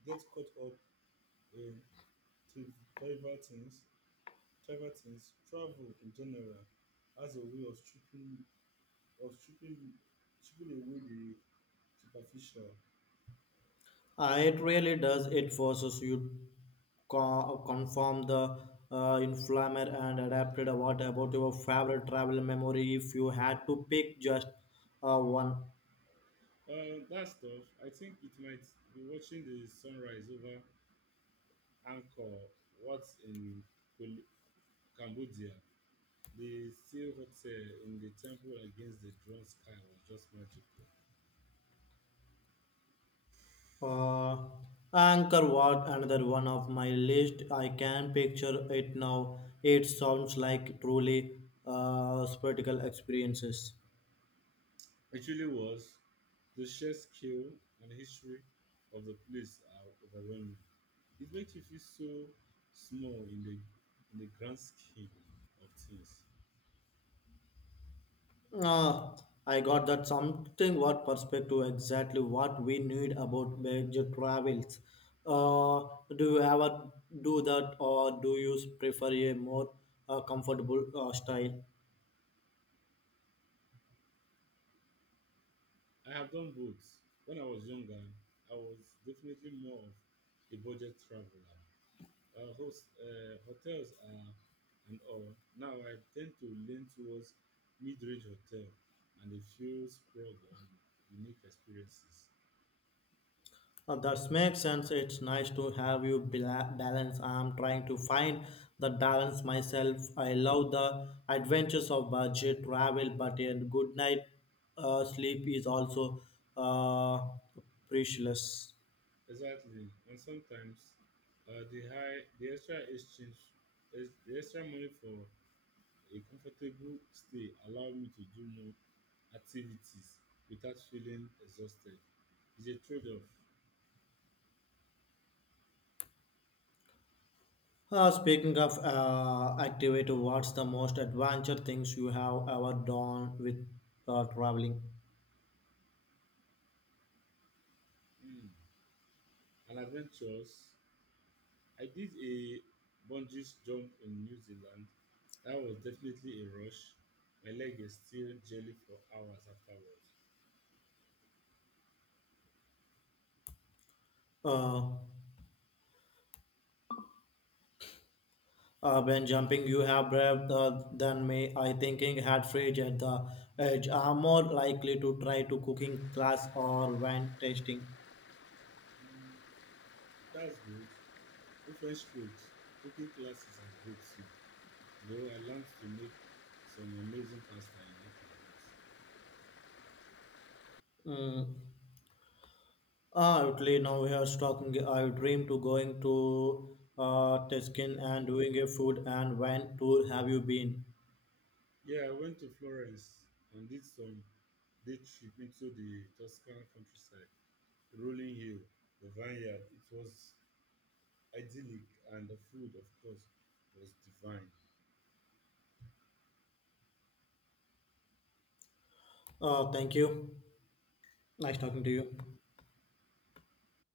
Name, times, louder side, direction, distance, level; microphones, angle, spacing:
voice 1, 0.0-0.8 1.5-1.8 2.6-2.7 3.0-3.8 4.7-5.2 5.5-6.6 7.2-7.8 8.1-8.4 9.2-10.0 10.6-11.4 12.1-12.7 26.7-28.7 28.9-30.7 31.8-32.5 32.8-33.6 34.0-34.2 35.0-35.6 36.3-40.6 55.1-55.9 56.6-58.4 58.9-60.6 61.2-62.3 62.8-63.7 64.1-65.1 65.9-66.1 86.0-86.8 87.3-88.1 88.5-89.9 90.5-91.4 92.3-94.3 94.9-97.3 97.8-98.7 99.2-100.5 101.1-101.9 119.3-120.8 121.5-123.4 123.9-125.3 126.1-127.0 127.3-128.7 129.5-130.0 130.5-132.0 132.6-133.3 148.2-148.5 149.7-150.7 151.8-152.6 153.0-154.9 155.4-156.9 157.4-160.0 179.0-179.4 180.3-180.9 181.7-182.4 182.8-184.3 185.0-186.1 186.8-188.1 201.8-203.1 203.5-204.2 204.9-206.8 207.1-207.2 207.9-208.6 209.0-210.3 211.3-213.2 213.8-213.9 214.2-214.5 215.8-215.9 221.5-221.9, right 3 dB, 70° right, 0.9 m, -47 dB
voice 2, 14.2-16.5 17.1-24.6 25.0-25.7 43.8-53.7 68.5-74.8 75.3-79.7 80.1-81.6 103.9-114.3 114.8-116.2 116.6-117.4 117.9-118.7 137.9-143.8 144.1-145.0 164.4-165.2 166.9-167.1 167.8-168.0 168.8-178.0 191.0-191.7 193.1-200.8 219.4-220.4 221.4-222.4, left 3 dB, 30° left, 0.4 m, -32 dB
sound 1, 37.0-54.3, left 1 dB, 70° left, 6.3 m, -73 dB
Stream, 175.8-190.8, left 6 dB, 90° left, 0.9 m, -58 dB
head